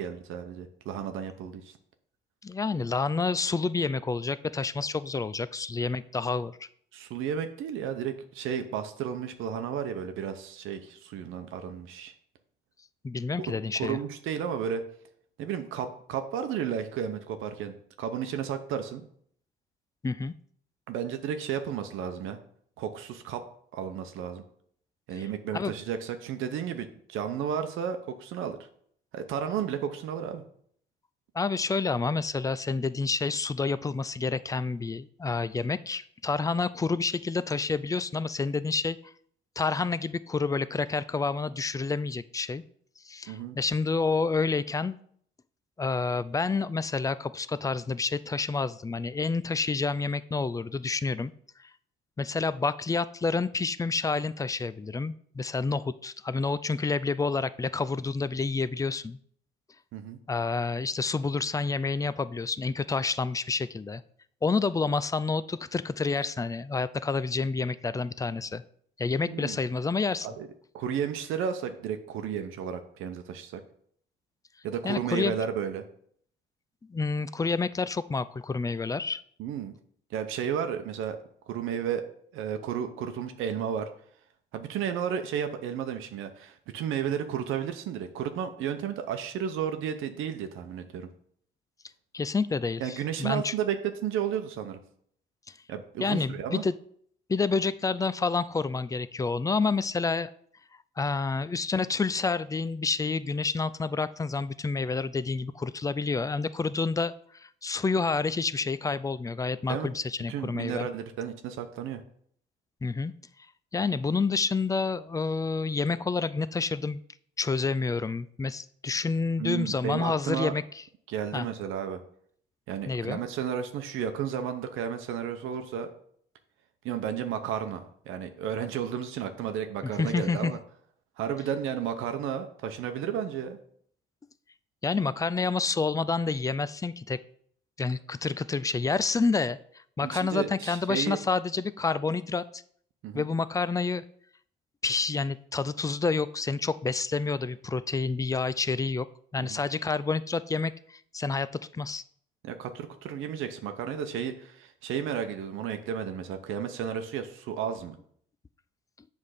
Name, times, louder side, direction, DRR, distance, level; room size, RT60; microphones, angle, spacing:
voice 1, 0.0-1.8 6.9-12.1 13.5-14.8 15.4-19.1 20.9-22.4 22.8-23.5 23.7-24.4 25.1-28.6 29.1-30.4 43.3-43.6 59.9-60.2 69.3-69.6 70.2-70.5 70.7-73.6 74.6-75.8 79.4-79.7 80.1-81.2 81.5-82.0 82.3-83.9 84.5-91.1 92.8-94.8 95.7-96.6 109.7-109.9 110.3-112.0 119.4-120.6 121.1-122.0 122.7-125.9 126.8-130.6 131.2-133.6 140.0-141.2 143.0-143.3 149.4-149.6 152.4-158.0, right 8 dB, 90° right, 7 dB, 0.8 m, -33 dB
voice 2, 2.4-6.5 13.0-14.0 20.0-20.3 25.1-25.7 31.3-39.0 39.6-42.6 43.0-45.0 45.8-51.3 51.6-51.7 52.2-59.2 60.3-64.0 64.4-68.6 69.0-70.3 74.8-75.3 76.9-79.2 92.1-93.5 96.0-96.7 97.3-100.3 101.0-110.9 112.8-113.1 113.7-117.0 117.4-120.6 121.3-121.5 122.9-123.2 129.8-130.5 134.8-137.2 137.8-142.6 143.1-144.0 144.8-149.1 149.3-152.0, left 4 dB, 15° left, 16 dB, 0.4 m, -29 dB
7.6 x 3.6 x 6.5 m, 0.62 s
cardioid pair, 90°, 20 cm